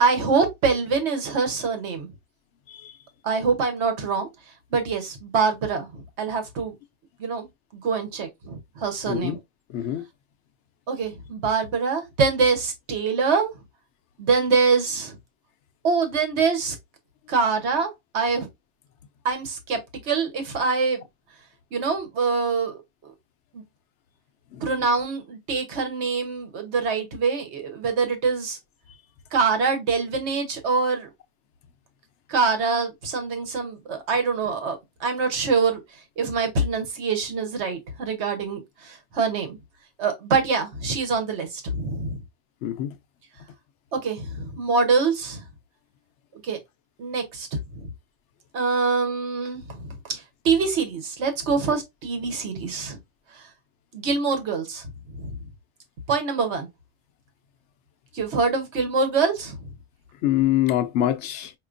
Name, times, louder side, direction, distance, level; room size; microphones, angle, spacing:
voice 1, 0.0-2.1 3.2-4.3 4.7-6.7 7.2-7.5 7.7-9.4 10.9-13.5 14.2-15.2 15.8-16.7 17.3-18.5 19.2-19.8 20.0-21.0 21.7-23.1 23.5-23.6 24.6-28.6 29.3-31.1 32.3-35.8 36.2-39.6 40.0-42.2 43.9-45.4 46.4-46.6 47.0-47.9 48.5-49.9 50.1-53.0 53.3-53.4 53.9-55.4 56.1-56.7 58.1-59.6, right 4 dB, 70° right, 1.2 m, -24 dB
voice 2, 9.1-9.4 9.7-10.0 24.5-24.6 42.6-42.9 60.2-61.5, left 12 dB, 75° left, 0.9 m, -24 dB
4.5 x 2.7 x 2.5 m
omnidirectional pair, 1.2 m